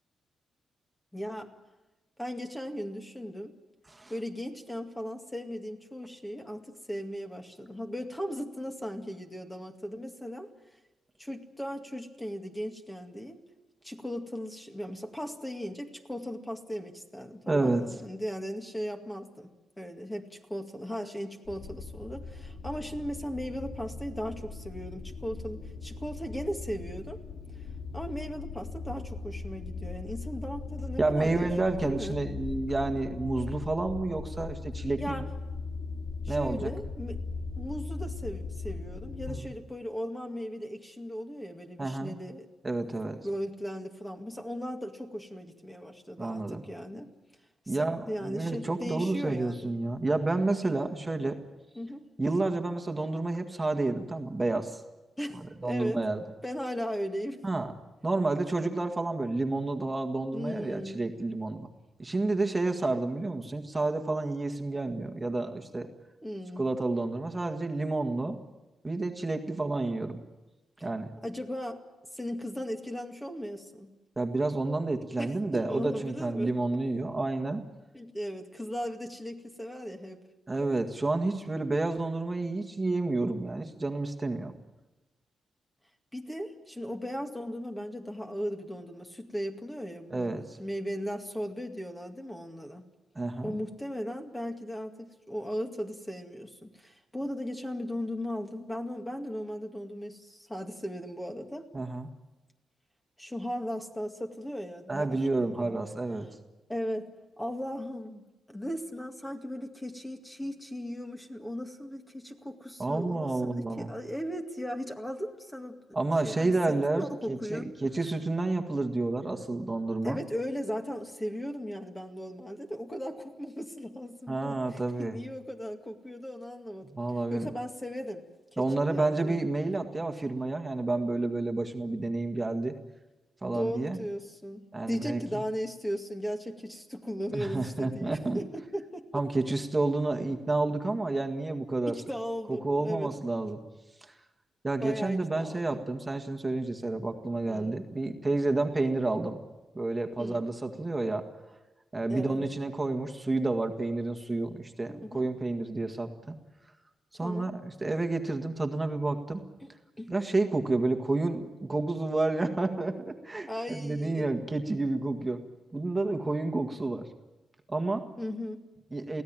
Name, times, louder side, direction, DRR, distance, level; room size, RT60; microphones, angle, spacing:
voice 1, 1.1-1.5 2.2-3.6 4.1-10.5 11.2-13.4 13.8-27.2 27.9-32.2 35.0-35.3 36.3-37.2 37.5-42.5 43.2-47.1 47.7-49.7 51.8-52.1 55.2-56.1 56.4-57.5 60.3-61.0 66.2-66.7 70.8-70.9 71.2-71.8 72.1-73.9 75.2-76.6 77.9-80.2 86.1-92.9 93.4-101.7 103.2-105.9 106.7-108.2 108.5-115.8 116.2-117.7 120.0-126.9 127.3-128.3 128.5-129.4 133.5-139.2 141.9-143.2 144.8-145.8 147.5-147.8 150.2-150.5 152.1-152.4 154.9-155.3 157.2-157.5 159.6-159.7 160.0-160.1 163.5-164.3 168.2-168.7, equal, 10° left, 4 dB, 2.1 m, -37 dB
voice 2, 17.5-17.9 31.0-35.2 36.3-36.7 39.3-39.5 41.8-42.2 42.6-43.2 46.2-46.6 47.7-51.4 52.2-54.8 55.3-56.2 57.4-57.7 58.0-61.7 62.0-65.9 66.6-68.4 68.8-70.2 70.8-71.1 74.2-77.6 80.5-84.5 90.1-90.6 93.2-93.6 101.7-102.1 104.9-106.3 112.8-113.9 115.9-120.2 124.3-125.2 126.8-127.5 128.6-132.7 133.4-134.0 134.7-135.4 137.3-138.4 139.1-142.0 142.5-143.6 144.0-144.1 144.6-149.4 149.8-151.2 151.9-156.4 157.1-159.4 160.1-165.4 165.7-167.1 167.7-168.1 168.9-169.2, right 2 dB, 20° right, 4 dB, 1.9 m, -30 dB
sound 1, 21.4-39.4, left 4 dB, 65° left, 3.4 m, -39 dB
24.0 x 16.5 x 9.1 m, 1.1 s
cardioid pair, 100°, 0 cm